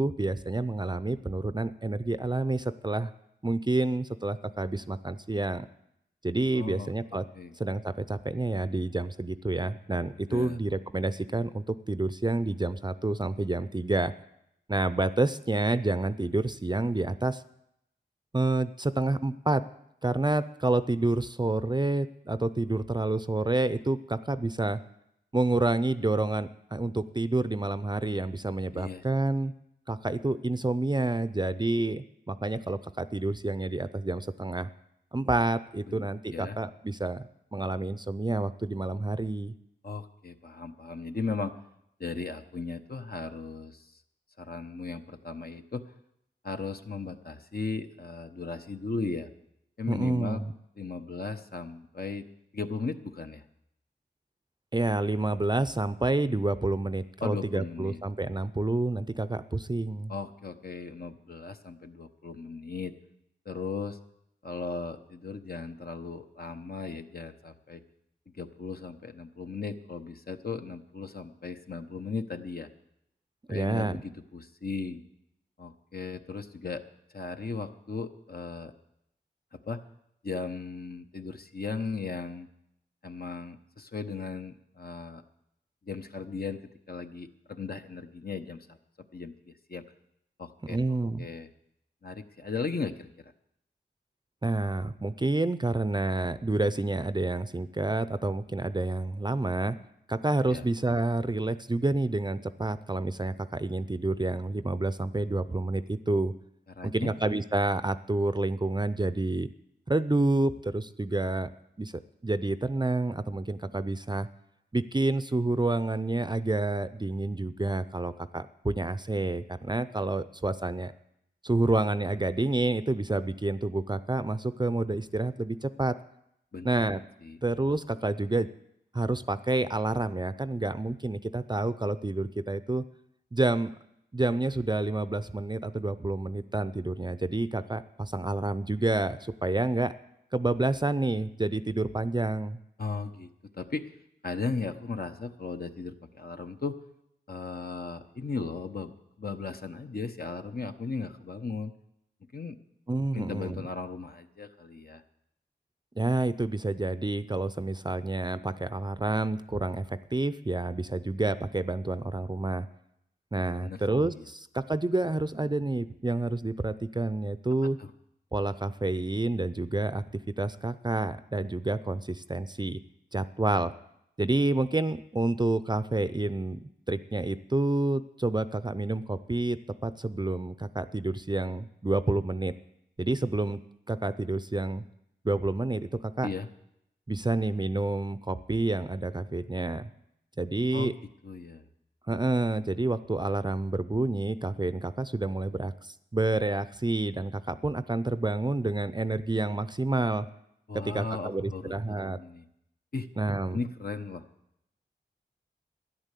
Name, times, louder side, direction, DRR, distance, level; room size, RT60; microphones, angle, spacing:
voice 1, 0.0-3.1 3.4-5.7 6.2-7.2 7.6-14.1 14.7-17.4 18.3-19.6 20.0-24.8 25.3-29.5 29.9-34.7 35.1-37.3 37.5-39.5 49.9-50.5 54.7-60.1 73.5-74.0 90.7-91.3 94.4-99.8 100.1-106.3 106.8-109.5 109.9-111.5 111.8-111.9 112.2-114.3 114.7-120.9 121.4-126.0 126.6-127.0 127.4-128.5 128.9-132.8 133.3-133.7 134.1-139.9 140.3-142.6 152.9-153.6 156.0-162.7 163.3-167.8 168.3-172.8 173.1-173.7 174.2-176.6 176.9-179.6 179.8-182.5 183.0-183.6 183.9-184.8 185.2-186.3 187.1-189.9 190.4-190.9 192.1-200.3 200.7-202.2 203.2-203.6, right 2 dB, 25° right, 14 dB, 0.6 m, -29 dB
voice 2, 6.5-7.5 10.3-10.6 28.7-29.0 35.9-36.6 39.8-41.5 42.0-44.0 44.4-45.8 46.4-49.3 49.8-50.4 50.8-52.3 52.5-53.4 57.2-58.0 60.1-62.9 63.4-64.0 64.4-67.8 68.3-72.7 73.5-75.0 75.6-76.8 77.1-78.7 79.5-79.8 80.2-82.5 83.0-85.2 85.8-89.8 90.4-90.8 91.2-91.5 92.0-93.3 100.5-100.7 106.8-107.1 126.5-126.7 127.2-127.4 142.8-143.9 144.2-146.8 147.3-148.9 149.2-151.7 152.3-152.6 153.1-155.0 163.6-163.8 164.2-164.3 167.8-167.9 186.2-186.5 190.7-190.9 191.2-191.6 200.7-202.5 202.9-203.1 203.5-204.2, left 4 dB, 55° left, 7 dB, 1.0 m, -37 dB
13.0 x 11.0 x 8.3 m, 0.78 s
wide cardioid pair, 65°, 18 cm